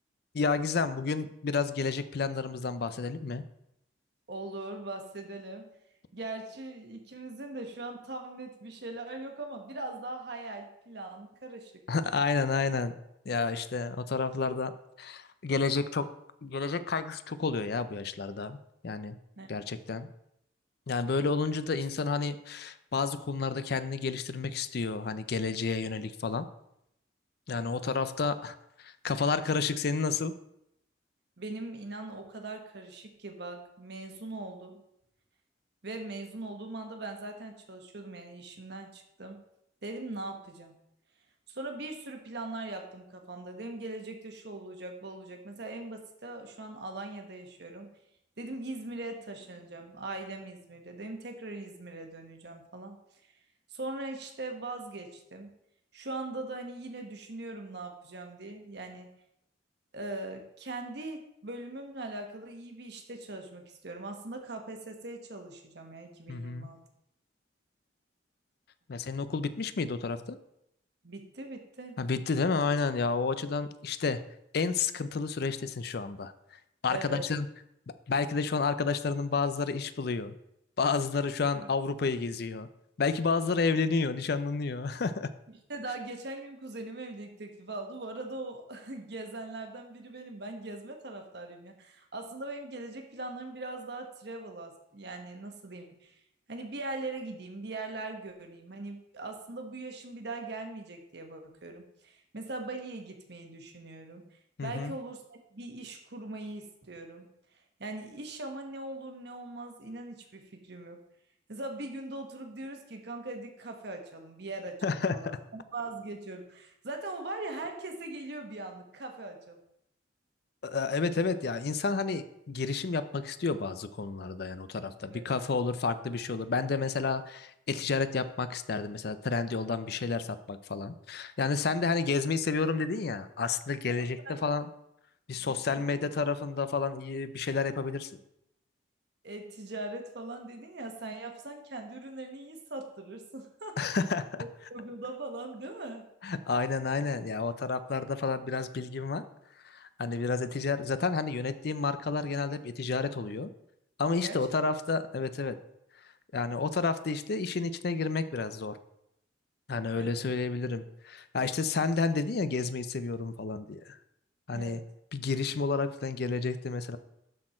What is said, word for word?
Ya Gizem, bugün biraz gelecek planlarımızdan bahsedelim mi? Olur, bahsedelim. Gerçi ikimizin de şu an tam net bir şeyler yok ama biraz daha hayal, plan, karışık. Aynen aynen. Ya işte o taraflarda gelecek çok gelecek kaygısı çok oluyor ya bu yaşlarda. Yani Evet. gerçekten. Yani böyle olunca da insan hani bazı konularda kendini geliştirmek istiyor. Hani geleceğe yönelik falan. Yani o tarafta kafalar karışık. Senin nasıl? Benim inan o kadar karışık ki bak mezun oldum ve mezun olduğum anda ben zaten çalışıyordum yani işimden çıktım. Dedim ne yapacağım? Sonra bir sürü planlar yaptım kafamda. Dedim gelecekte şu olacak, bu olacak. Mesela en basiti şu an Alanya'da yaşıyorum. Dedim İzmir'e taşınacağım. Ailem İzmir'de. Dedim tekrar İzmir'e döneceğim falan. Sonra işte vazgeçtim. Şu anda da hani yine düşünüyorum ne yapacağım diye. Yani e, kendi bölümümle alakalı iyi bir işte çalışmak istiyorum. Aslında K P S S'ye çalışacağım ya Hı hı. iki bin yirmi altı. Ya senin okul bitmiş miydi o tarafta? Bitti bitti. Ha, bitti değil mi? Aynen ya, o açıdan işte en sıkıntılı süreçtesin şu anda. Evet. Arkadaşların belki de şu an arkadaşlarının bazıları iş buluyor. Bazıları şu an Avrupa'yı geziyor. Belki bazıları evleniyor, nişanlanıyor. İşte daha geçen gün kuzenim evlilik teklifi aldı. Bu arada o gezenlerden biri benim. Ben gezme taraftarıyım ya. Aslında benim gelecek planlarım biraz daha travel as- yani nasıl diyeyim? Hani bir yerlere gideyim, bir yerler göreyim. Hani aslında bu yaşım bir daha gelmeyecek diye bakıyorum. Mesela Bali'ye gitmeyi düşünüyorum. Hı Belki hı. olursa bir iş kurmayı istiyorum. Yani iş ama ne olur ne olmaz inan hiçbir fikrim yok. Mesela bir günde oturup diyoruz ki kanka hadi kafe açalım, bir yer açalım falan. Vazgeçiyorum. Zaten o var ya herkese geliyor bir anlık kafe açalım. Ee, Evet evet, ya insan hani girişim yapmak istiyor bazı konularda, yani o tarafta. Bir kafe olur, farklı bir şey olur. Ben de mesela e-ticaret yapmak isterdim. Mesela Trendyol'dan bir şeyler satmak falan. Yani sen de hani gezmeyi seviyorum dedin ya. Aslında gelecekte falan bir sosyal medya tarafında falan iyi bir şeyler yapabilirsin. E-ticaret falan dedin ya sen yapsan kendi ürünlerini iyi sattırırsın. Google'da falan değil mi? Aynen aynen, ya o taraflarda falan biraz bilgim var. Hani biraz e-ticaret zaten, hani yönettiğim markalar genelde hep e-ticaret oluyor. Ama işte o Gerçekten. tarafta, evet evet. Yani o tarafta işte işin içine girmek biraz zor. Hani öyle Evet. söyleyebilirim. Ya işte senden dedin ya gezmeyi seviyorum falan diye. Hani Evet. bir girişim olarak falan gelecekte mesela.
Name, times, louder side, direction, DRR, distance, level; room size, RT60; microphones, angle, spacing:
voice 1, 0.3-3.4 11.9-12.9 13.3-14.7 15.0-16.1 16.4-18.6 18.8-19.2 19.5-20.1 20.9-26.5 27.5-30.3 66.3-66.7 68.9-70.4 72.0-74.2 74.5-76.3 76.8-77.5 78.1-80.4 80.8-82.7 83.0-85.3 104.6-104.9 114.8-115.2 120.6-134.7 135.3-138.1 143.8-144.4 146.2-149.2 149.6-153.5 154.0-155.6 156.3-158.8 159.7-164.0 164.5-164.8 165.1-167.0, left 4 dB, 55° left, 13 dB, 0.5 m, -30 dB
voice 2, 4.3-5.7 6.1-11.8 19.4-19.5 31.4-34.8 35.8-39.4 39.8-40.8 41.5-47.9 48.4-53.0 53.7-55.5 55.9-59.2 59.9-66.8 71.0-72.0 76.9-77.3 81.5-81.7 85.5-96.2 96.5-107.3 107.8-111.0 111.5-119.6 125.1-125.3 133.9-134.4 135.4-136.0 139.2-144.0 144.4-146.0 154.2-154.5 159.9-160.2 164.5-164.8, right 2 dB, 60° right, 4 dB, 1.2 m, -41 dB
12.0 x 4.4 x 4.3 m, 0.80 s
head